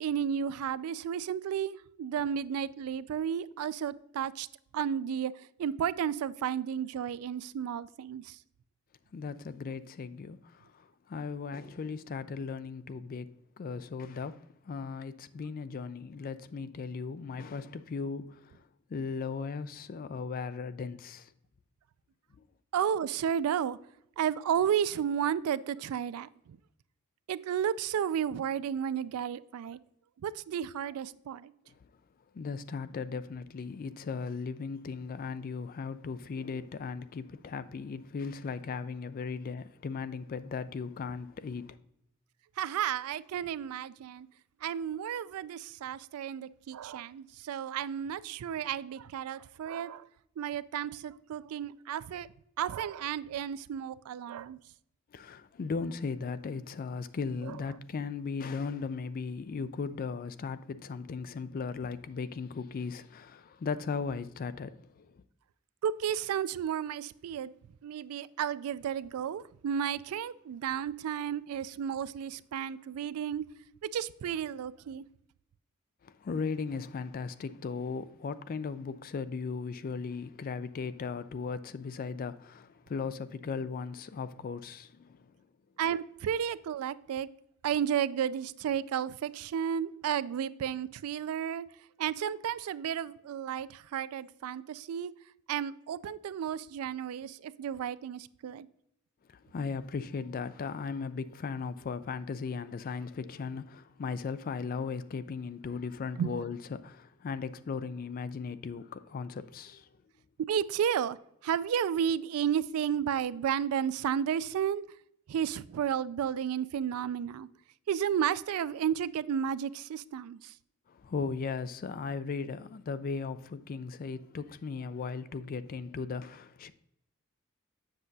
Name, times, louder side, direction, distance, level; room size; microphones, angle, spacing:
voice 1, 0.0-4.5 4.7-5.3 5.6-8.4 22.7-23.8 24.2-26.6 27.3-29.8 30.2-31.5 42.6-44.3 44.6-50.0 50.4-52.3 52.6-54.6 57.4-57.6 65.8-67.5 67.8-73.4 73.8-75.0 85.8-87.3 87.6-91.7 92.0-95.1 95.5-98.7 106.2-106.3 110.5-111.2 111.4-114.8 115.3-117.5 117.9-120.5, right 8 dB, 80° right, 0.3 m, -32 dB
voice 2, 9.1-13.3 13.6-18.6 18.9-21.3 32.3-41.8 55.1-65.1 76.0-85.3 99.5-109.9 120.9-126.7, left 5 dB, 40° left, 0.3 m, -37 dB
7.7 x 6.1 x 2.7 m
head